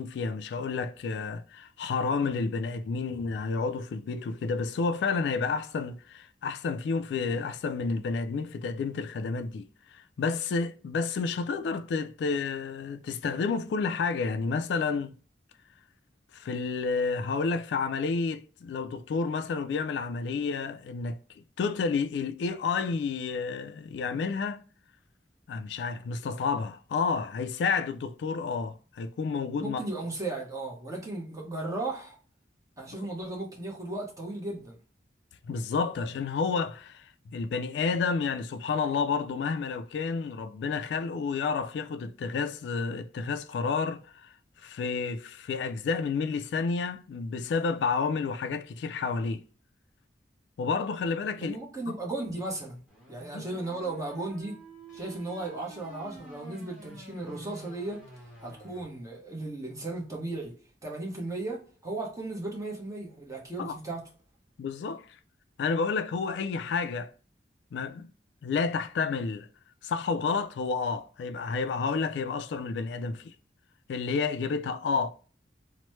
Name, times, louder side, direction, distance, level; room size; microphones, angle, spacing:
voice 1, 0.0-15.1 16.3-24.6 25.5-29.8 35.5-44.3 44.6-49.4 50.6-51.6 51.9-52.0 53.3-53.5 63.6-63.8 64.6-65.0 65.6-67.1 67.7-68.1 68.4-69.5 69.8-73.3 73.9-75.1, left 4 dB, 70° left, 0.3 m, -30 dB
voice 2, 29.6-32.2 32.8-34.8 51.4-52.8 53.1-54.5 54.9-58.0 58.4-60.5 60.8-64.0, right 2 dB, 20° right, 0.9 m, -36 dB
sound 1, 52.9-58.8, right 2 dB, 5° right, 1.1 m, -48 dB
3.0 x 2.1 x 3.1 m
head